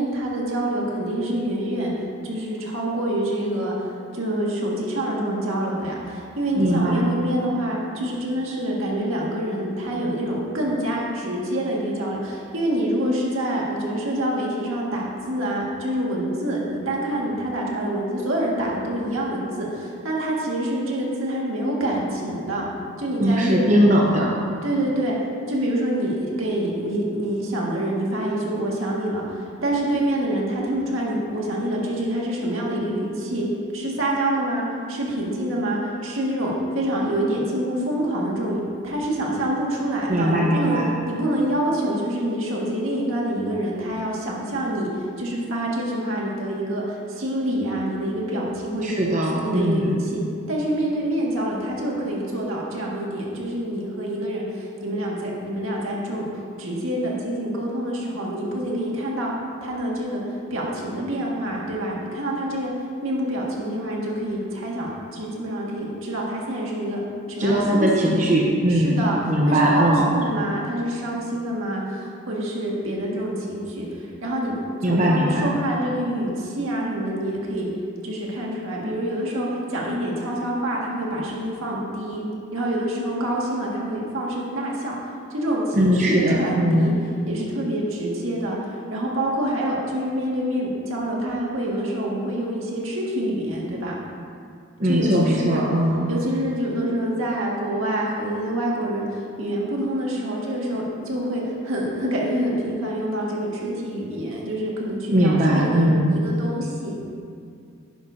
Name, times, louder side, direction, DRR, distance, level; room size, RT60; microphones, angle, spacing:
voice 1, 0.0-1.9 2.2-22.7 23.0-23.8 24.6-25.2 25.5-33.5 33.7-40.8 41.1-44.9 45.2-50.2 50.5-56.3 56.6-59.3 59.6-62.7 63.0-67.0 67.3-68.3 68.7-69.2 69.5-77.7 78.0-82.2 82.5-85.0 85.3-86.9 87.3-94.0 94.8-95.6 96.1-107.0, right 1 dB, 80° right, -3 dB, 1.8 m, -26 dB
voice 2, 6.6-7.1 23.2-24.4 40.1-40.9 48.8-50.0 67.4-69.0 69.3-70.1 74.8-75.5 85.7-86.9 94.8-96.1 105.1-106.1, equal, 35° right, -3 dB, 0.8 m, -20 dB
11.0 x 10.0 x 2.7 m, 2.3 s
head